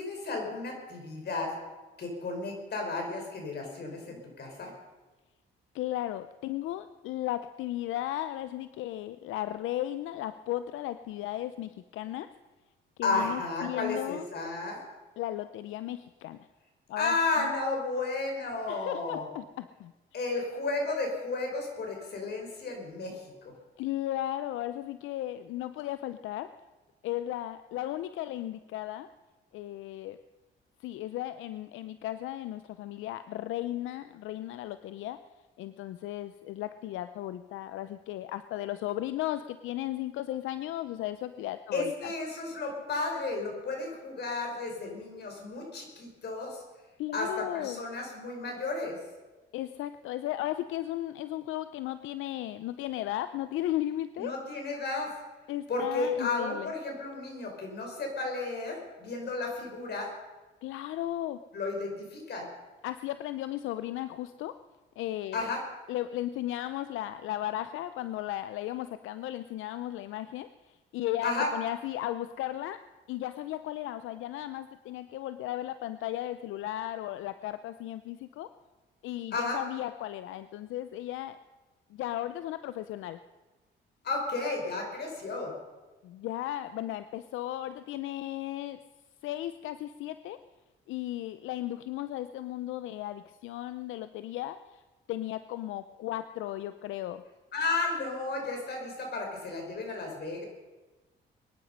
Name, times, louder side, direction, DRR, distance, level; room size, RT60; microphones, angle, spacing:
voice 1, 0.0-1.5 2.0-4.7 13.0-14.8 17.0-19.3 20.1-23.5 41.7-46.6 47.1-49.0 54.2-55.1 55.7-60.1 61.5-62.5 65.3-65.6 71.2-71.5 79.3-79.6 84.0-85.5 97.5-100.4, left 3 dB, 55° left, 2 dB, 5.3 m, -33 dB
voice 2, 5.7-12.3 13.0-14.2 15.2-16.4 16.9-17.5 18.7-19.9 23.8-26.5 27.0-29.1 29.5-30.2 30.8-35.2 35.6-42.1 47.0-47.8 49.5-54.3 55.5-56.7 60.6-61.4 62.8-64.5 65.0-65.5 65.9-70.5 70.9-72.8 73.1-78.5 79.0-81.4 81.9-83.2 86.0-88.8 89.2-90.4 90.9-94.6 95.1-97.2, left 13 dB, 85° left, 12 dB, 0.6 m, -35 dB
23.0 x 11.0 x 5.5 m, 1.2 s
cardioid pair, 90°, 20 cm